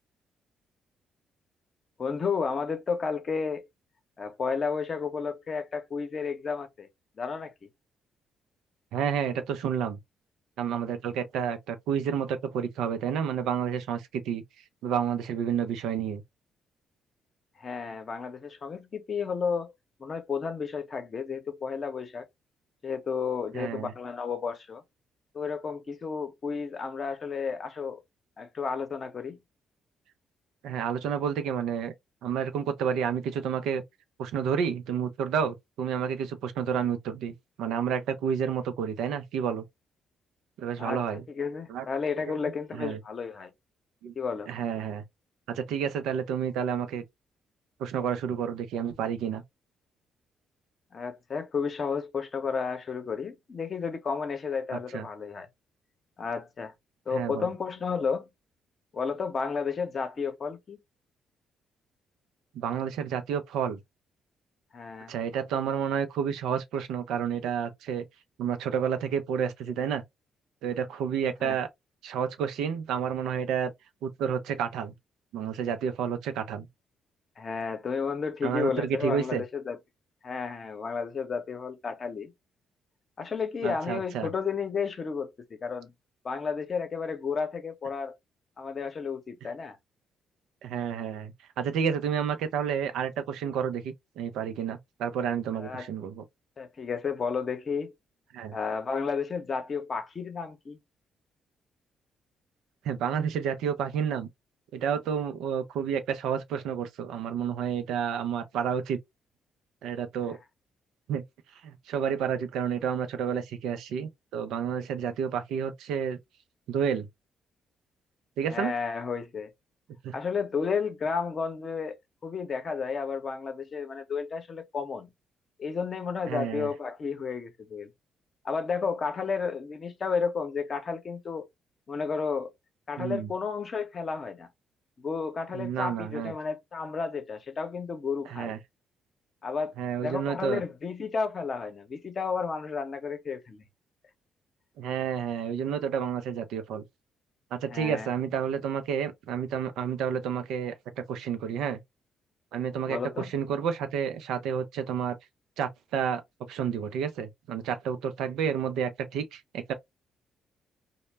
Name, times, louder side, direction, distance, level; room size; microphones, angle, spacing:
voice 1, 2.0-3.7 4.2-6.9 7.2-7.7 17.6-19.7 20.0-22.3 22.8-24.8 25.3-28.0 28.4-29.4 40.8-41.0 41.3-43.5 44.2-44.5 50.9-55.5 56.2-56.7 57.1-58.3 58.9-60.8 64.7-65.1 71.4-71.6 77.4-79.8 80.2-82.3 83.2-85.3 85.6-85.9 86.2-88.1 88.6-89.8 95.6-95.9 96.6-97.9 98.5-100.8 118.5-119.5 120.1-122.0 122.2-125.1 125.6-127.9 128.4-131.5 131.9-132.5 132.9-134.5 135.0-138.5 139.4-139.7 140.0-143.6 147.7-148.1 152.9-153.3, left 5 dB, 50° left, 0.7 m, -32 dB
voice 2, 8.9-10.0 10.6-14.4 14.8-16.2 23.5-23.9 30.6-31.9 32.2-33.8 34.2-39.6 40.6-41.2 41.7-41.9 42.3-43.0 44.0-44.1 44.5-45.0 45.5-47.0 47.8-49.4 54.7-55.1 57.1-57.5 62.5-63.8 65.1-68.0 68.4-70.0 70.6-71.7 72.0-73.7 74.0-74.9 75.3-76.7 78.4-79.4 83.6-84.3 90.6-96.2 98.3-98.6 102.8-104.3 104.7-109.0 109.8-110.4 111.1-111.2 111.6-116.2 116.7-117.1 118.4-118.7 120.0-120.1 126.3-126.7 133.0-133.3 135.5-136.3 138.3-138.6 139.8-140.6 144.8-146.8 147.5-151.8 152.5-155.2 155.6-156.2 156.5-159.7, right 7 dB, 75° right, 0.4 m, -30 dB
2.1 x 2.0 x 3.2 m
hypercardioid pair, 50°, 0 cm